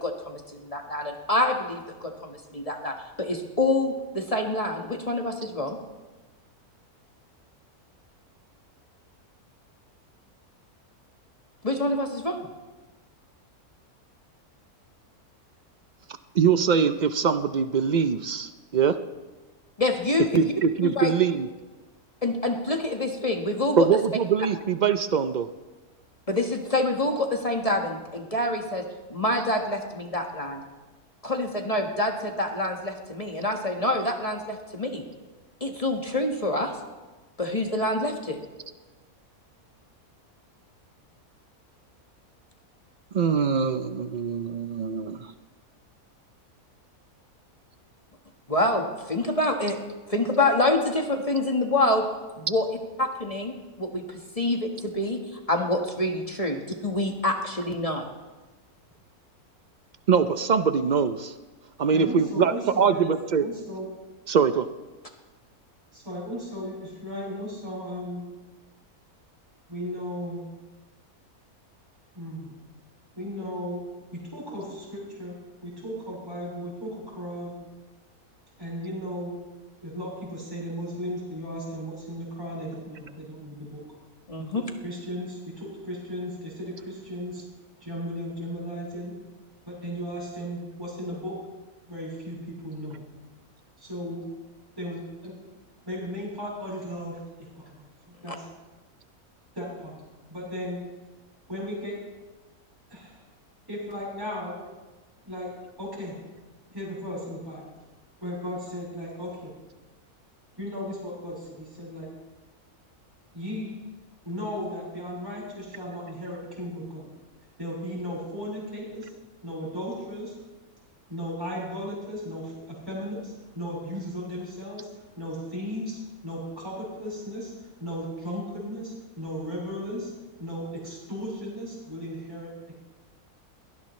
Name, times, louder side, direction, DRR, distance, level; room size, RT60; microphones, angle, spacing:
voice 1, 0.0-5.8 11.6-12.5 19.8-20.5 20.8-21.1 22.2-23.9 26.3-28.8 29.1-30.6 31.2-35.0 35.6-36.7 37.4-38.4 48.5-49.8 50.1-52.0 52.4-52.6 53.0-53.5 53.8-55.2 55.5-58.1 84.3-84.6, left 2 dB, 25° left, 2 dB, 1.5 m, -26 dB
voice 2, 16.3-18.9 20.3-21.5 23.8-25.5 43.1-45.0 60.1-61.3 61.8-63.5 64.3-64.7, right 6 dB, 70° right, 11 dB, 0.4 m, -23 dB
voice 3, 61.9-63.1 63.4-63.9 65.9-68.2 69.7-70.4 72.1-72.5 73.1-73.8 74.1-75.3 75.6-77.5 78.6-79.3 79.8-83.8 84.5-87.4 87.8-89.1 89.7-91.3 91.8-93.0 93.8-94.2 94.8-95.3 95.9-97.9 98.2-98.5 99.5-100.0 100.3-100.8 101.5-101.9 102.9-103.2 103.7-104.6 105.3-105.5 105.8-106.2 106.7-107.6 108.2-109.5 110.6-112.1 113.3-113.7 114.2-117.1 117.6-119.1 119.4-120.3 121.1-124.9 125.2-127.5 127.8-130.1 130.4-132.5, equal, 15° right, -7 dB, 6.7 m, -35 dB
21.5 x 19.5 x 3.2 m, 1.2 s
omnidirectional pair, 1.6 m